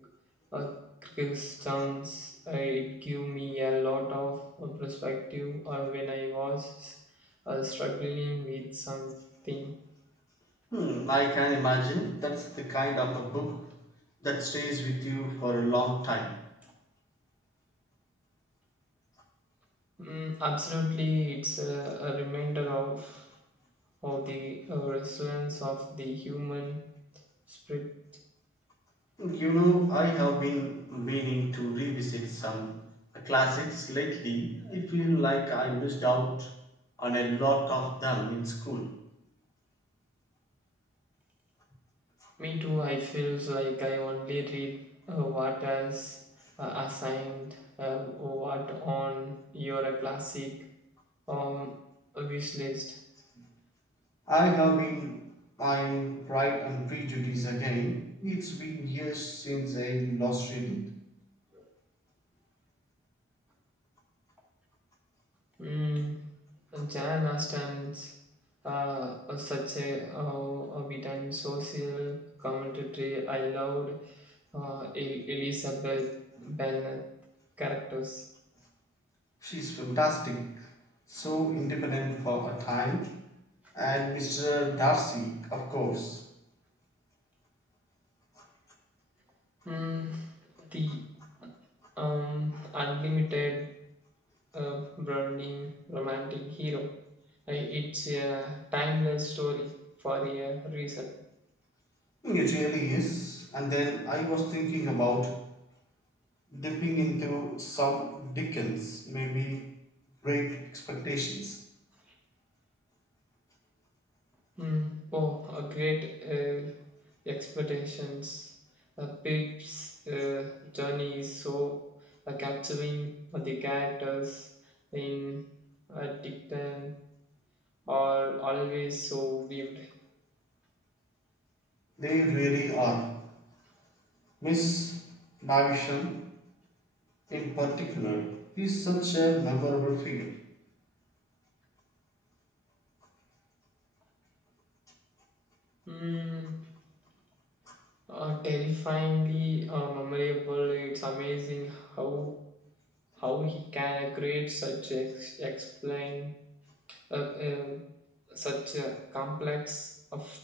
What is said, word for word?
Uh, Christians, uh, it gave me a lot of perspective uh, when I was uh, struggling with something. Hmm, I can imagine that's the kind of a book that stays with you for a long time. Mm, absolutely, it's a, a reminder of of the uh, resilience of the human spirit. You know, I have been meaning to revisit some classics lately. I feel like I missed out on a lot of them in school. Me too. I feels like I only read uh, what is uh, assigned, uh, what on your classic um, wish list. I have been eyeing Pride and Prejudice again. It's been years since I last read it. Mm, Jan Austen's uh, such a, uh, a wit and social commentary. I loved uh, E- Elizabeth Bennet characters. She's fantastic, so independent for her time. And mister Darcy, of course. Mm, the um, unlimited uh, burning romantic hero. Uh, It's a timeless story for a reason. It really is. And then I was thinking about dipping into some Dickens, maybe break expectations. Mm. Oh, a great uh, expectations. Uh, Pip's uh, journey is so uh, capturing the characters in uh, Dicton are always so vivid. They really are. Miss Navisham, in particular, is such a memorable figure. Mm. Uh, terrifyingly uh, memorable. It's amazing how how he can create such ex- explain uh, uh, such a complex of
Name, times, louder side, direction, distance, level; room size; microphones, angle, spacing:
voice 1, 1.0-6.9 7.5-9.1 9.4-9.7 20.0-23.3 24.0-26.8 27.5-27.9 42.4-46.2 46.6-50.6 51.3-51.7 52.1-53.0 61.5-61.6 65.6-66.3 66.7-68.1 68.6-76.1 76.4-77.0 77.6-78.2 89.6-90.3 90.6-91.1 91.4-91.5 92.0-93.7 94.5-96.9 97.5-101.1 114.6-116.7 117.2-118.5 119.0-121.8 122.3-124.5 124.9-125.4 125.9-126.9 127.9-129.9 145.9-146.7 148.1-152.4 153.2-156.3 156.9-157.8 158.3-160.4, left 1 dB, 5° right, 1.4 m, -33 dB
voice 2, 10.7-13.7 14.2-16.4 29.2-32.8 33.1-36.5 37.0-39.0 42.2-42.3 54.3-55.3 55.6-60.9 79.4-80.7 81.1-83.2 83.7-86.2 102.2-105.4 106.5-109.7 110.2-111.6 132.0-133.3 134.4-135.0 135.4-136.3 137.3-140.4 147.7-147.8, right 1 dB, 15° left, 1.1 m, -30 dB
12.0 x 4.3 x 5.3 m
head